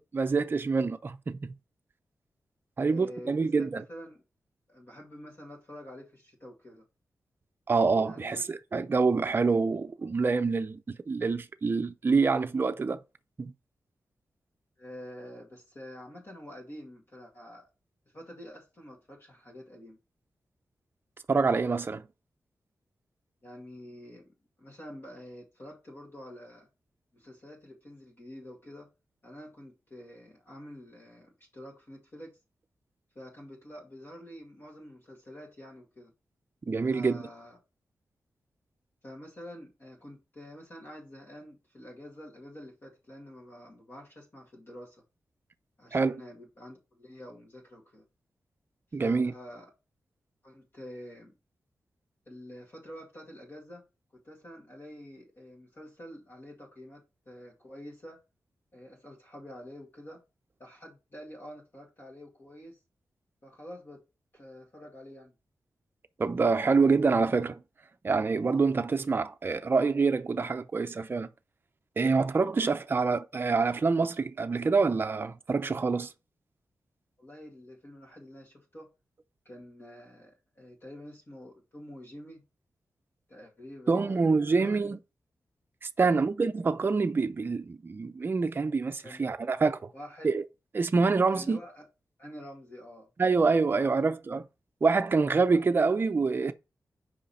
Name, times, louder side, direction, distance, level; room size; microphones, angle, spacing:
voice 1, 0.1-1.5 2.8-3.8 7.7-13.0 13.4-13.5 21.3-22.0 36.7-37.2 45.9-46.2 48.9-49.3 66.2-67.6 68.0-71.3 72.0-76.1 83.9-85.0 85.8-89.9 90.2-90.4 90.7-91.6 93.2-94.4 94.8-96.5, right 4 dB, 35° right, 0.5 m, -26 dB
voice 2, 2.8-4.2 4.7-6.9 8.0-8.4 14.8-17.7 18.1-20.0 23.4-24.2 24.6-26.7 27.1-28.9 29.2-32.4 33.2-36.1 36.9-37.6 39.0-45.0 45.8-48.0 49.0-49.7 50.4-51.3 52.3-53.8 54.1-58.2 58.7-60.2 60.6-62.8 63.4-64.0 64.3-65.3 73.0-73.1 77.2-78.9 79.5-82.4 83.3-84.2 84.5-84.9 86.0-86.3 89.0-89.3 89.9-90.3 91.3-91.9 92.2-93.1 93.8-94.0 95.5-95.6, equal, 40° left, 2.2 m, -47 dB
5.5 x 5.0 x 4.1 m
wide cardioid pair, 115°, 6 cm